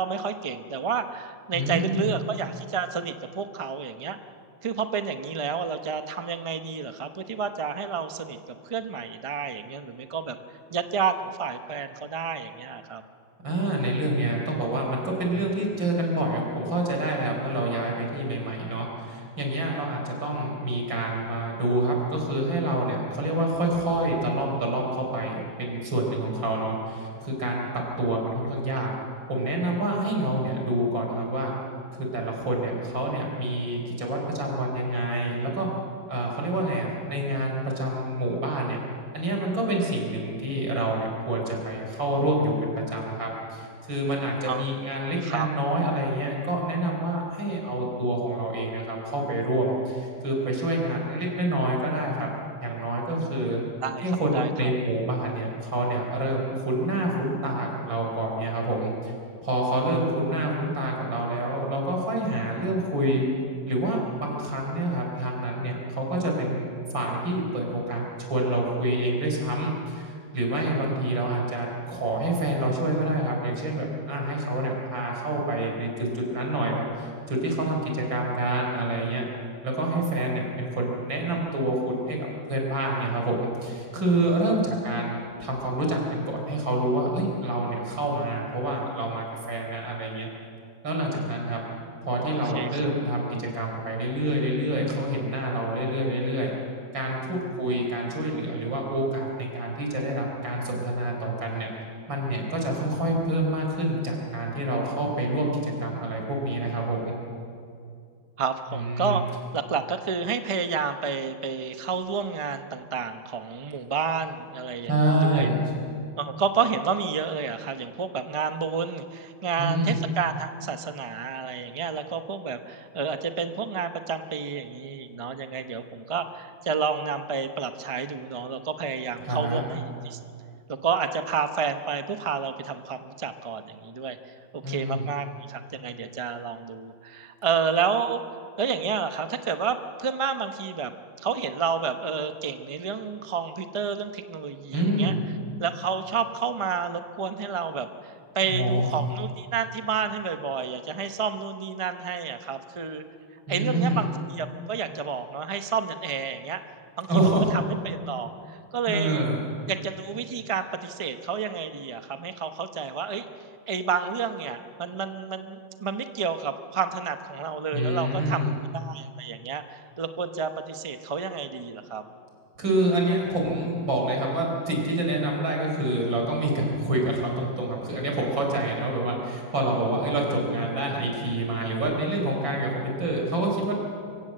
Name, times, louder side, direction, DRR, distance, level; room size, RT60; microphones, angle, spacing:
voice 1, 0.0-4.2 4.6-10.4 10.7-13.0 44.5-44.6 45.2-45.5 53.8-54.0 54.3-54.7 92.3-92.7 108.4-115.5 116.2-130.2 130.7-134.2 134.5-138.2 138.6-140.9 141.2-145.1 145.6-153.0 153.5-154.1 154.4-156.6 157.0-157.1 157.8-159.2 159.7-163.3 163.7-168.4 168.7-172.0, right 6 dB, 55° right, 9 dB, 0.3 m, -30 dB
voice 2, 1.5-2.2 13.4-28.9 29.3-31.5 32.1-35.7 36.1-38.8 39.1-52.3 52.6-53.6 54.0-59.1 59.4-63.2 63.7-79.3 79.6-90.3 90.8-91.6 92.0-96.5 96.9-101.7 102.1-107.1 108.7-109.2 114.8-115.7 119.6-120.0 129.2-129.6 134.6-135.1 144.7-145.2 148.4-149.0 153.5-154.1 157.1-157.5 158.9-159.4 167.7-168.5 172.6-183.8, right 1 dB, 80° right, 0 dB, 5.0 m, -27 dB
24.5 x 16.0 x 7.7 m, 2.3 s
omnidirectional pair, 2.1 m